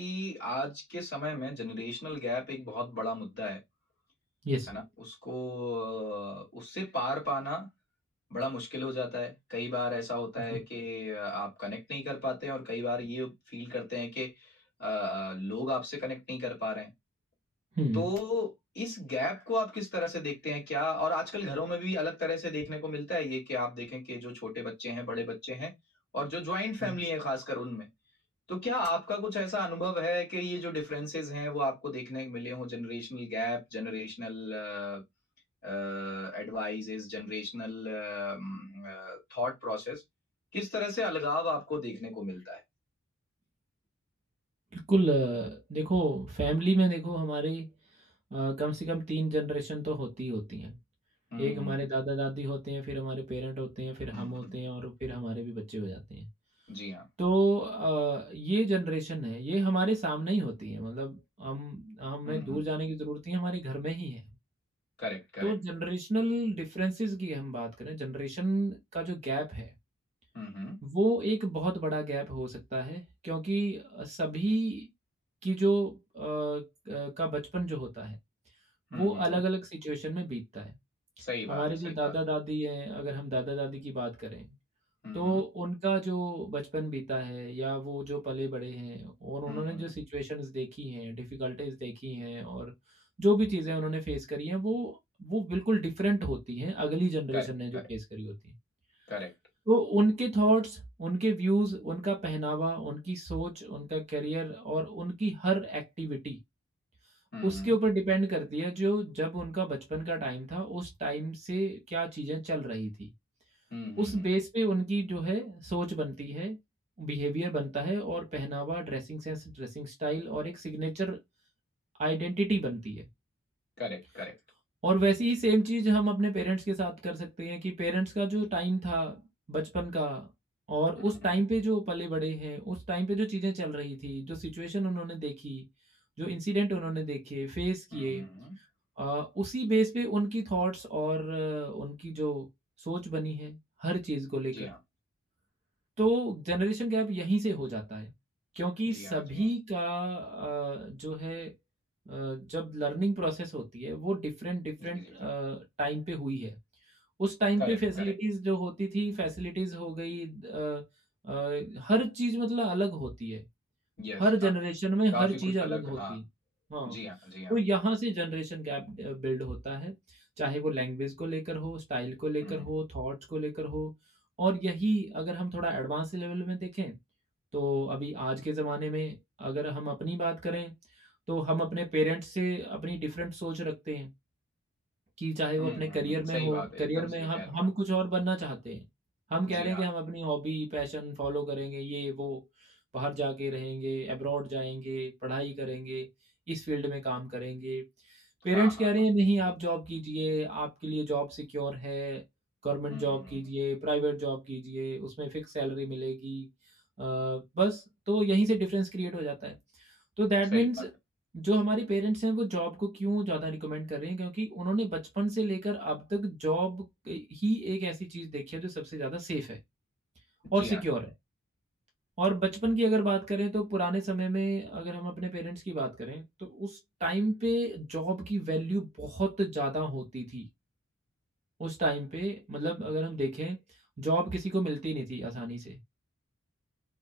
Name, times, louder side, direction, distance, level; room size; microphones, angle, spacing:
voice 1, 0.0-3.6 4.7-7.7 8.3-16.9 17.9-25.7 26.1-27.9 28.5-35.0 35.6-40.0 40.5-42.6 51.3-51.8 54.1-54.3 56.7-57.1 62.2-62.6 65.0-65.5 70.3-70.8 78.9-79.2 81.2-82.1 85.0-85.4 89.5-89.8 97.3-97.4 99.1-99.3 107.3-107.8 113.7-114.3 123.8-124.3 137.9-138.5 144.5-144.8 148.8-149.5 154.8-155.1 157.6-158.1 164.0-164.5 165.1-166.2 166.8-167.5 172.4-172.6 185.6-187.7 189.5-189.8 198.5-198.9 202.9-203.1 210.5-210.6 220.6-220.8, left 2 dB, 50° left, 1.3 m, -35 dB
voice 2, 17.8-18.1 26.8-27.0 44.7-47.7 48.3-50.8 51.4-56.3 57.2-64.2 65.4-69.7 70.8-74.9 75.4-78.1 78.9-80.7 81.5-84.5 85.1-92.7 93.2-98.5 99.7-106.4 107.4-113.1 114.0-116.6 117.0-121.2 122.0-123.1 124.8-129.2 129.5-130.3 130.7-135.6 136.2-138.2 139.0-142.5 142.9-144.7 146.0-148.1 148.6-151.5 152.1-156.6 157.2-160.8 161.3-163.4 164.2-166.2 166.7-167.0 167.5-169.9 170.4-173.9 174.4-177.0 177.5-180.7 181.3-184.1 185.2-188.8 189.3-192.4 192.9-196.1 196.5-197.8 198.4-202.2 202.6-206.5 207.0-209.6 210.2-210.9 211.3-219.6 220.5-221.1 222.2-230.4 231.6-233.6 234.0-235.8, right 2 dB, 30° right, 0.7 m, -31 dB
2.3 x 2.2 x 2.7 m
head